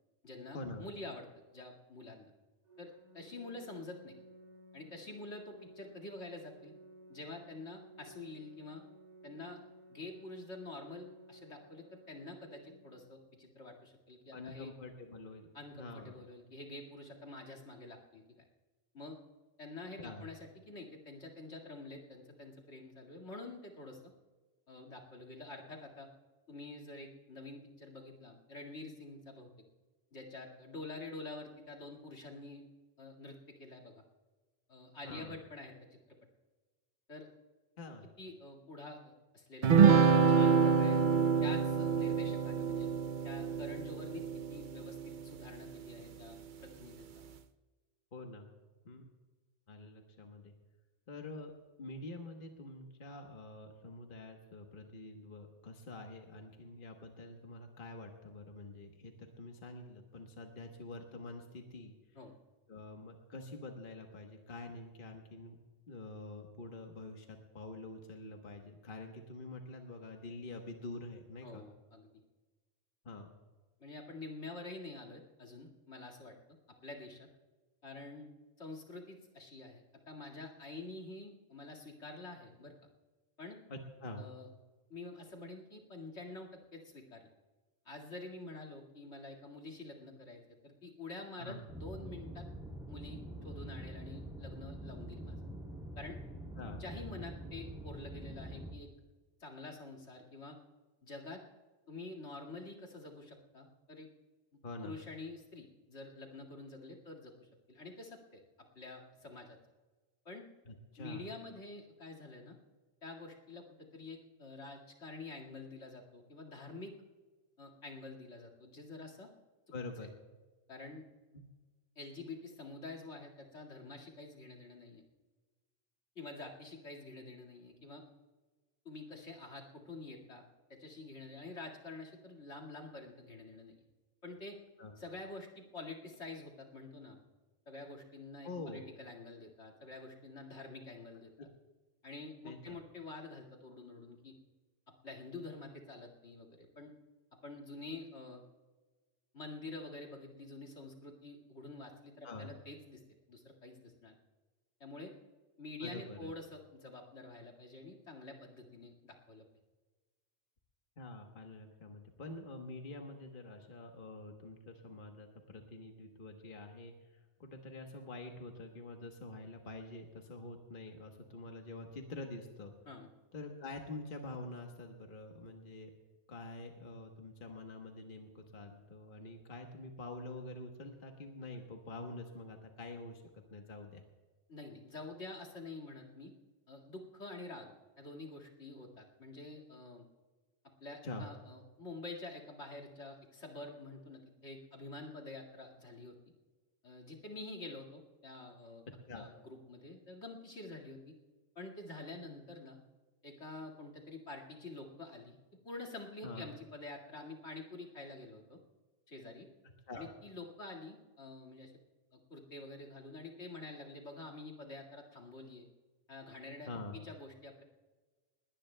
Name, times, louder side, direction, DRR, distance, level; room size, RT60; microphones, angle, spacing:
voice 1, 0.2-2.3 2.8-4.1 4.7-6.7 7.1-8.8 9.2-9.6 9.9-14.7 15.5-18.5 18.9-19.2 19.6-24.1 24.7-26.1 26.5-29.5 30.1-32.6 33.0-34.0 34.7-36.2 37.1-37.3 38.2-41.1 41.4-42.9 43.2-47.1 62.1-62.3 71.4-72.1 73.8-76.4 76.8-77.3 77.8-78.3 78.6-82.8 83.4-83.6 84.2-84.5 84.9-87.3 87.9-92.5 92.9-95.4 96.0-96.2 96.8-98.9 99.4-100.6 101.0-101.4 101.9-104.1 104.8-108.4 108.8-109.6 110.3-110.5 111.0-112.6 113.0-116.9 117.6-119.3 120.7-121.0 122.0-125.0 126.2-128.0 128.8-130.4 130.7-133.8 134.2-134.6 135.0-137.2 137.7-141.5 142.0-144.4 145.0-146.9 147.4-148.4 149.3-153.0 153.3-154.1 154.8-155.1 155.6-159.4 172.9-173.1 184.5-186.3 186.7-187.7 188.0-190.0 190.8-196.1 196.8-198.8 199.2-201.1 201.6-202.8 203.2-205.4 205.6-208.6 209.1-209.5 210.0-211.7 212.1-215.7 216.1-217.6, left 2 dB, 75° left, -1 dB, 2.3 m, -48 dB
Organ, 2.6-13.6, right 2 dB, 80° right, 5.6 m, -57 dB
voice 2, 14.3-15.5 15.7-16.2 20.0-20.3 35.0-35.4 37.8-38.1 48.1-48.5 48.8-49.1 49.7-50.5 51.1-61.9 62.7-65.6 65.9-71.6 73.0-73.3 83.7-84.3 91.4-91.6 96.6-96.8 104.6-105.0 110.7-111.3 119.7-120.1 121.3-121.4 134.8-134.9 138.4-138.8 142.4-142.8 152.2-152.5 155.8-156.3 161.0-172.7 173.3-175.9 176.3-183.2 183.5-184.0 191.0-191.3 199.1-199.3 206.2-206.5 209.6-210.1 216.7-217.0, left 2 dB, 50° left, 3 dB, 1.3 m, -46 dB
sound 1, 39.6-45.3, right 6 dB, 55° right, 0.7 m, -27 dB
Facility Hum Ambience Loopable, 91.7-98.7, right 1 dB, 5° right, 2.5 m, -45 dB
21.0 x 18.0 x 2.2 m, 1.3 s
omnidirectional pair, 1.2 m